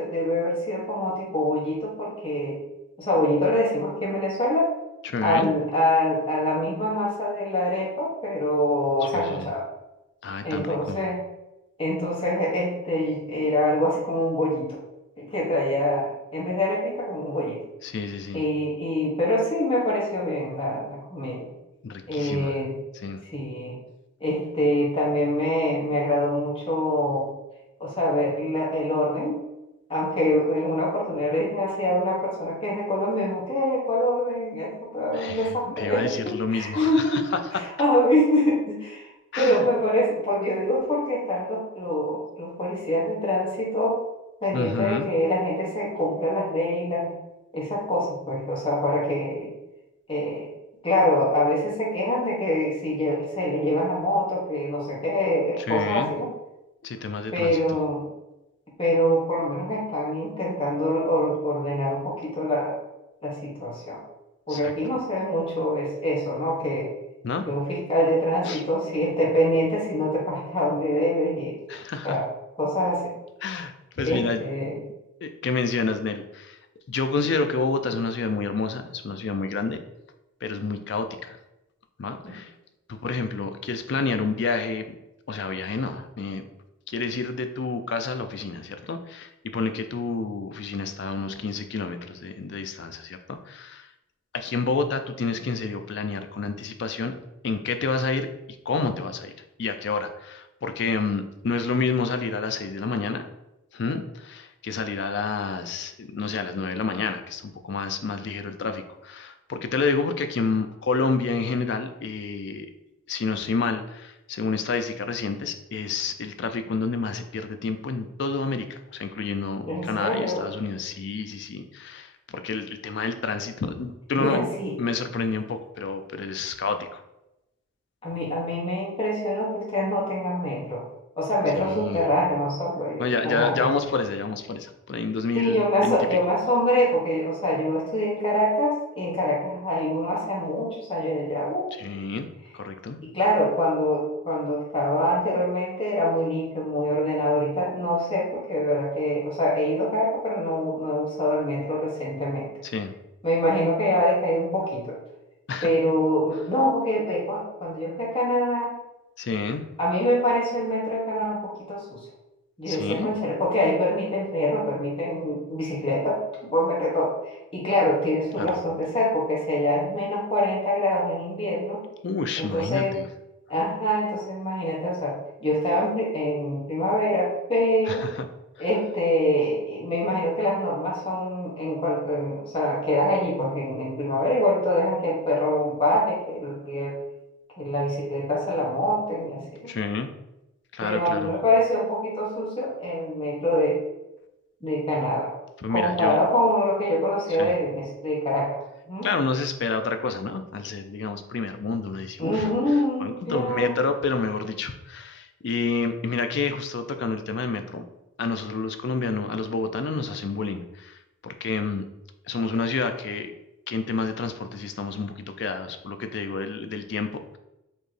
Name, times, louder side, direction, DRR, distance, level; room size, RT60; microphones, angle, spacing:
voice 1, 0.0-2.6 3.0-4.7 5.2-9.6 10.4-11.2 11.8-14.8 15.2-17.6 18.3-21.5 22.1-22.8 23.2-23.8 24.2-27.3 27.8-29.4 29.9-37.3 37.5-39.1 39.4-44.0 44.4-47.1 47.5-49.5 50.1-50.5 50.8-56.3 57.3-58.1 58.8-62.7 63.2-64.0 64.5-66.9 67.5-71.5 72.0-72.2 72.6-73.1 74.0-74.8 82.2-82.3 119.7-120.4 124.2-124.7 128.0-130.8 131.2-133.7 135.3-141.7 143.0-152.5 153.2-155.0 155.6-158.7 159.8-162.0 162.6-171.8 172.4-172.9 173.5-175.1 175.4-178.0 178.6-187.0 187.6-189.7 190.8-193.8 194.6-195.3 195.7-198.6 198.9-199.1 202.2-203.8, left 1 dB, 25° left, -4 dB, 1.2 m, -25 dB
voice 2, 5.0-5.5 9.0-9.5 10.2-11.0 17.8-18.4 21.8-22.5 23.0-23.2 35.1-37.6 39.3-39.6 44.5-45.1 55.6-56.1 56.8-57.8 64.5-64.7 67.2-67.5 68.4-68.6 71.7-72.2 73.4-74.4 75.2-76.6 76.9-79.8 80.4-81.4 82.0-82.5 82.9-84.9 85.3-86.5 86.9-93.9 94.3-97.2 97.4-98.3 98.7-99.3 99.6-103.3 103.7-112.7 113.1-124.5 124.8-127.0 131.6-132.0 133.0-136.0 141.8-142.3 142.5-143.0 152.6-152.9 155.5-155.7 159.2-159.6 162.7-163.1 168.4-168.6 172.0-173.1 177.9-178.3 189.7-190.1 190.7-191.3 195.6-196.2 197.4-197.5 199.0-202.3 203.0-207.8 208.2-211.8 212.3-213.3 213.7-217.4, left 4 dB, 55° left, 8 dB, 0.4 m, -29 dB
4.3 x 2.9 x 3.2 m, 0.92 s
head